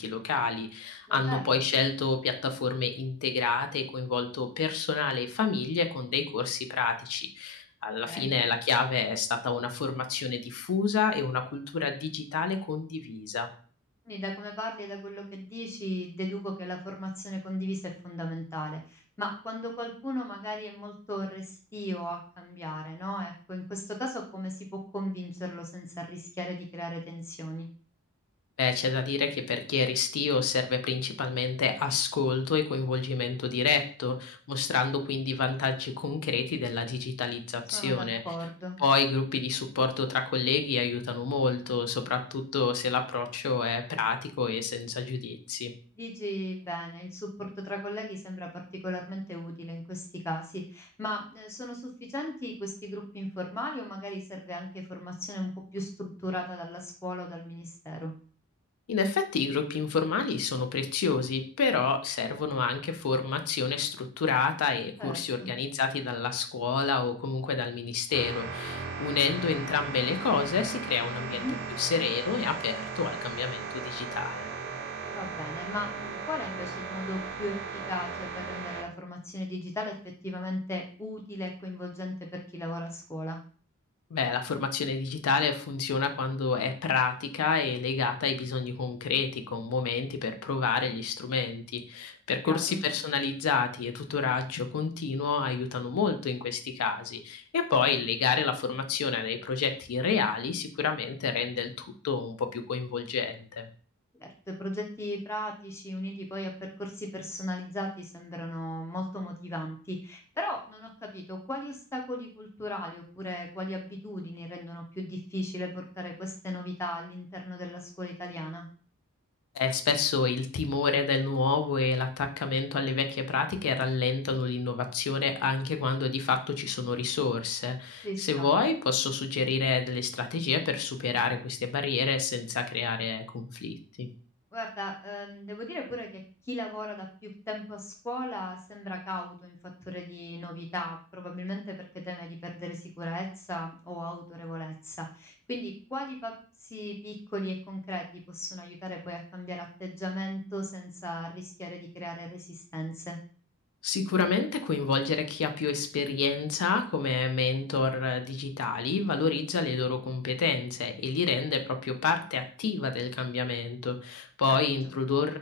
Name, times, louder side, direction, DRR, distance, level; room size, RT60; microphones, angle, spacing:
voice 1, 0.0-13.5 28.6-38.2 38.8-45.7 58.9-71.4 71.8-74.5 84.1-103.7 119.6-134.1 153.8-165.4, left 5 dB, 80° left, 7 dB, 0.4 m, -29 dB
voice 2, 1.1-1.7 8.0-8.4 14.1-27.7 37.7-38.8 46.0-58.1 65.0-65.5 71.3-71.6 75.1-79.9 80.2-83.4 92.4-92.8 97.9-98.0 104.2-118.7 128.0-128.5 134.5-139.6 139.8-141.8 142.0-146.3 146.6-153.2 164.5-164.6, left 1 dB, 10° left, 2 dB, 0.4 m, -37 dB
sound 1, 68.1-78.8, right 5 dB, 50° right, 0.4 m, -37 dB
2.6 x 2.1 x 3.8 m, 0.42 s
head